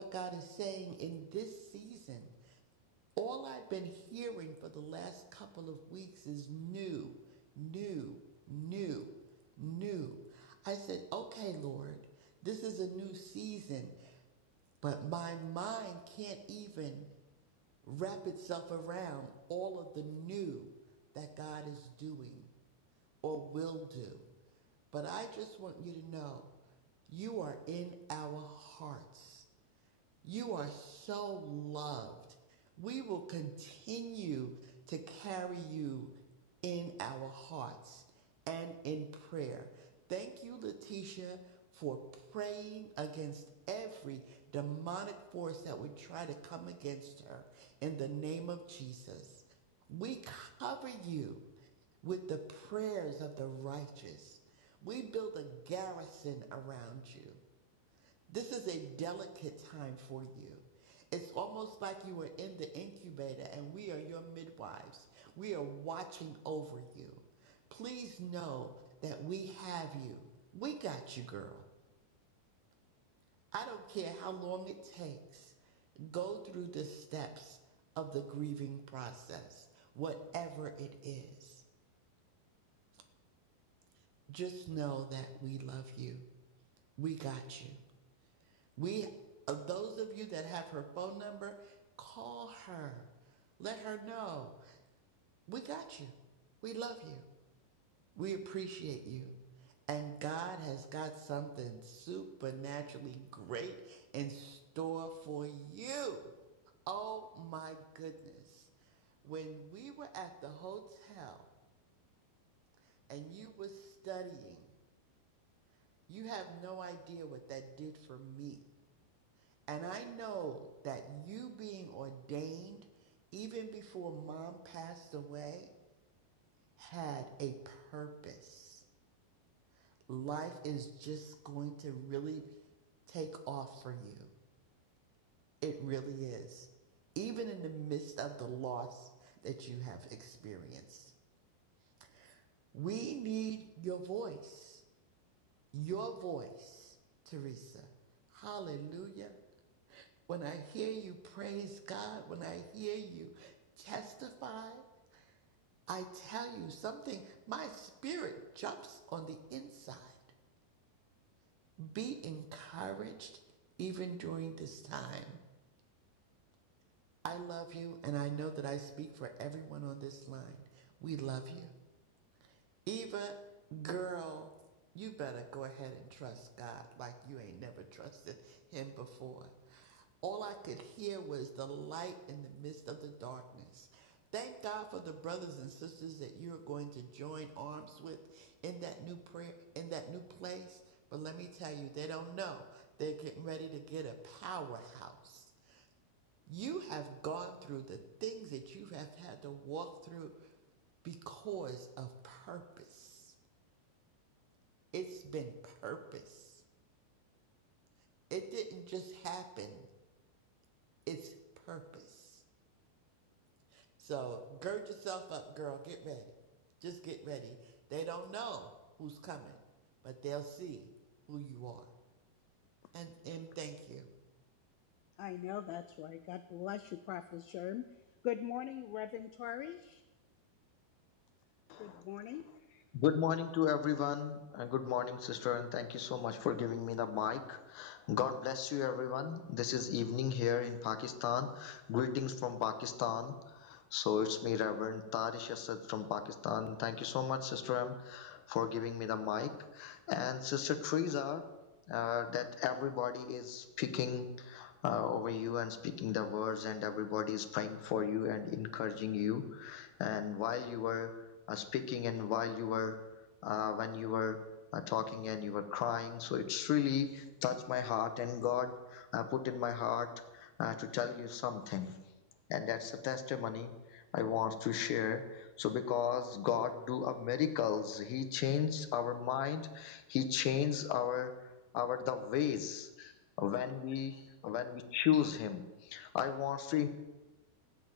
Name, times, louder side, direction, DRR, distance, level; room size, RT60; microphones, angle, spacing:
voice 1, 0.0-2.6 3.2-8.2 8.5-9.1 9.6-14.2 14.8-17.1 17.9-20.7 21.1-22.4 23.2-24.2 24.9-26.4 27.1-29.4 30.2-32.2 32.8-36.1 36.6-38.0 38.5-49.4 49.9-51.7 52.0-57.4 58.0-67.2 67.4-68.7 69.0-70.2 70.5-71.6 73.5-77.6 78.0-81.6 84.3-86.3 87.0-87.8 88.8-89.1 89.5-93.1 93.6-94.8 95.5-96.2 96.6-97.2 98.2-106.3 106.9-108.7 109.2-111.4 112.8-114.7 116.1-118.6 119.7-122.9 123.3-125.7 126.8-128.8 129.8-132.6 133.1-134.3 135.6-136.7 137.2-141.1 142.1-142.4 142.7-144.8 145.7-147.0 147.3-147.9 148.3-149.4 149.9-154.8 155.1-155.3 155.9-160.2 161.8-163.4 163.8-165.4 167.2-171.7 172.4-172.6 172.9-173.4 173.7-174.5 175.0-195.9 196.5-200.5 201.0-203.3 204.9-206.6 208.3-209.9 211.1-212.4 213.7-216.2 216.8-218.7 219.0-219.6 220.0-220.9 221.3-221.8 222.9-224.1, right 8 dB, 75° right, 8 dB, 2.1 m, -43 dB
voice 2, 225.2-227.8 228.2-230.0 231.8-232.4 232.7-232.8 283.0-283.1 284.1-284.3, left 13 dB, 90° left, 12 dB, 2.0 m, -41 dB
voice 3, 231.7-232.0 232.9-251.4 251.9-261.1 261.5-263.0 263.4-264.4 264.7-270.1 270.3-271.9 272.5-281.3 281.7-282.9 283.4-284.1 284.4-286.9, left 9 dB, 70° left, 8 dB, 2.6 m, -35 dB
15.0 x 7.8 x 9.0 m, 1.1 s
omnidirectional pair, 4.8 m